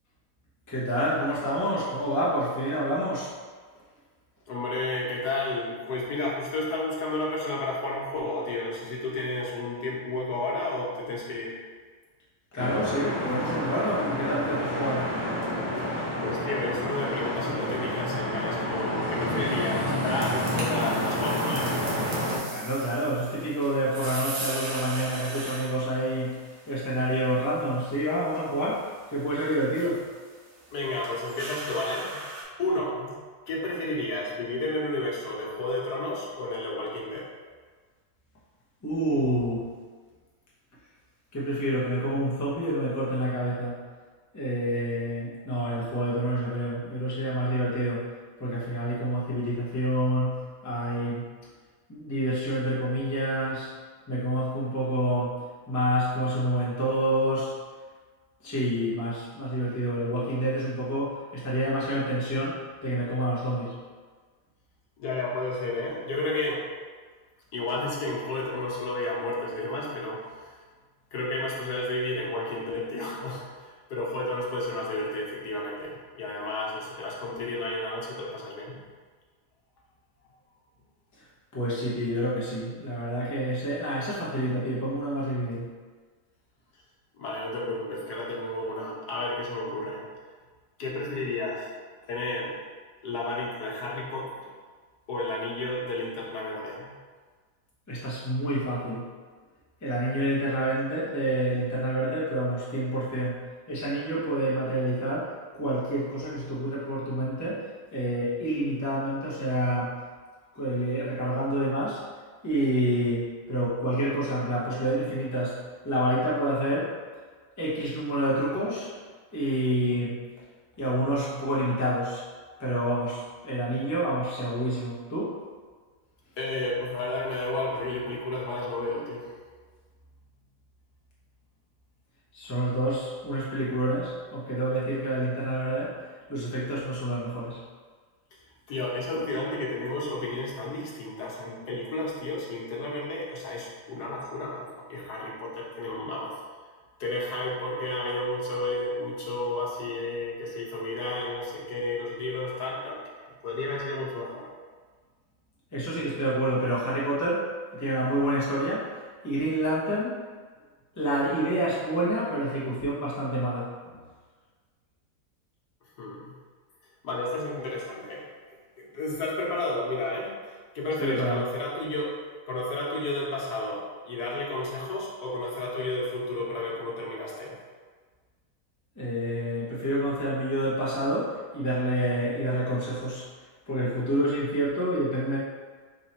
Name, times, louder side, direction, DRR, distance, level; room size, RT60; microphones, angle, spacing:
voice 1, 0.7-3.3 12.5-15.1 22.5-30.0 38.8-39.7 41.3-43.8 44.3-48.1 48.4-51.3 51.9-53.7 54.1-55.4 55.7-57.5 58.4-63.8 81.5-85.7 97.9-99.1 99.8-103.4 103.7-110.0 110.5-112.0 112.4-116.9 117.6-118.9 119.3-120.2 120.8-122.2 122.6-125.4 132.3-135.9 136.3-137.6 155.7-157.5 157.8-158.9 159.2-160.2 161.0-164.0 171.0-171.4 179.0-183.2 183.7-185.4, right 1 dB, 15° left, -7 dB, 0.7 m, -28 dB
voice 2, 4.5-11.5 16.2-21.8 30.7-32.2 32.6-33.2 33.5-37.3 65.0-66.6 67.5-70.6 71.1-78.8 87.2-90.1 90.8-91.7 92.1-92.6 93.0-94.5 95.1-97.0 126.4-129.3 138.7-146.4 147.0-153.0 153.4-154.5 166.0-166.3 167.0-168.3 168.8-172.1 172.5-177.6, left 2 dB, 85° left, -4 dB, 1.5 m, -32 dB
sound 1, 12.6-22.4, left 1 dB, 25° right, 0.8 m, -29 dB
sound 2, 19.5-32.4, right 2 dB, 70° right, 1.4 m, -40 dB
3.9 x 2.9 x 4.2 m, 1.5 s
omnidirectional pair, 1.7 m